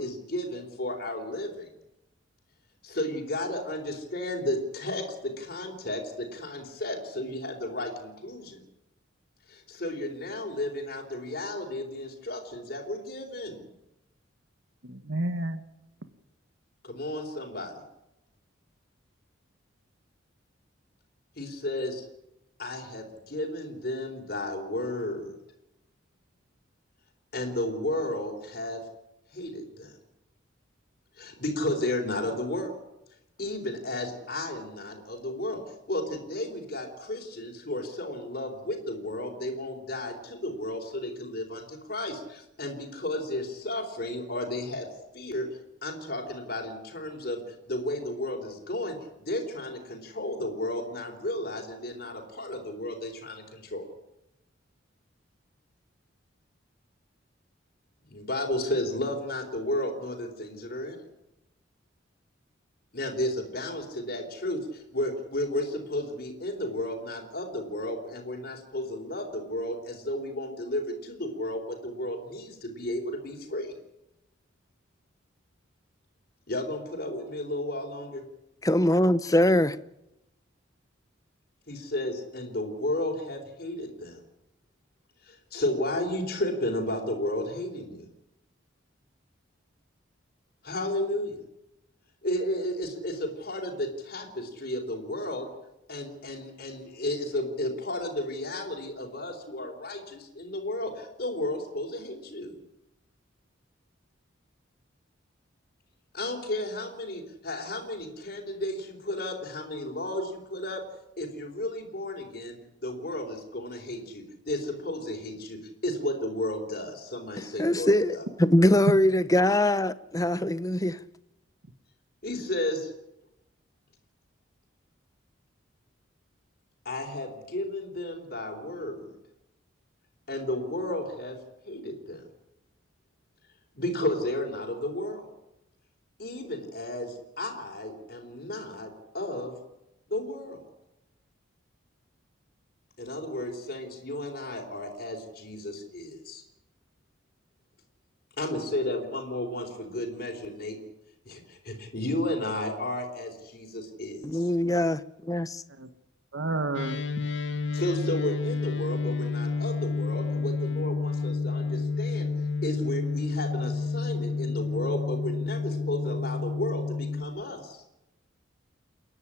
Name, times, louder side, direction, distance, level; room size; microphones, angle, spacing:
voice 1, 0.0-1.7 2.8-8.6 9.5-13.6 16.8-17.8 21.4-22.0 22.6-25.3 27.3-28.8 29.3-29.9 31.2-32.8 33.4-35.6 35.9-44.9 45.1-45.5 45.8-47.4 47.7-53.9 58.1-61.0 62.9-73.7 76.5-78.2 81.7-84.2 85.2-88.1 90.6-91.4 92.2-95.5 95.9-102.5 106.1-110.8 111.2-118.2 122.2-122.9 126.8-129.1 130.3-131.4 131.6-132.2 133.7-135.3 136.2-139.5 140.1-140.6 143.0-146.4 148.4-150.8 151.3-154.5 157.7-162.3 162.6-167.8, left 1 dB, 50° left, 4.0 m, -33 dB
voice 2, 14.8-15.6 155.7-155.9 156.3-157.0, right 2 dB, 75° right, 1.5 m, -30 dB
voice 3, 78.6-79.8 117.4-121.0 154.2-155.6, left 1 dB, 15° left, 0.8 m, -23 dB
sound 1, 156.7-167.2, left 4 dB, 70° left, 2.0 m, -30 dB
29.0 x 11.0 x 10.0 m
head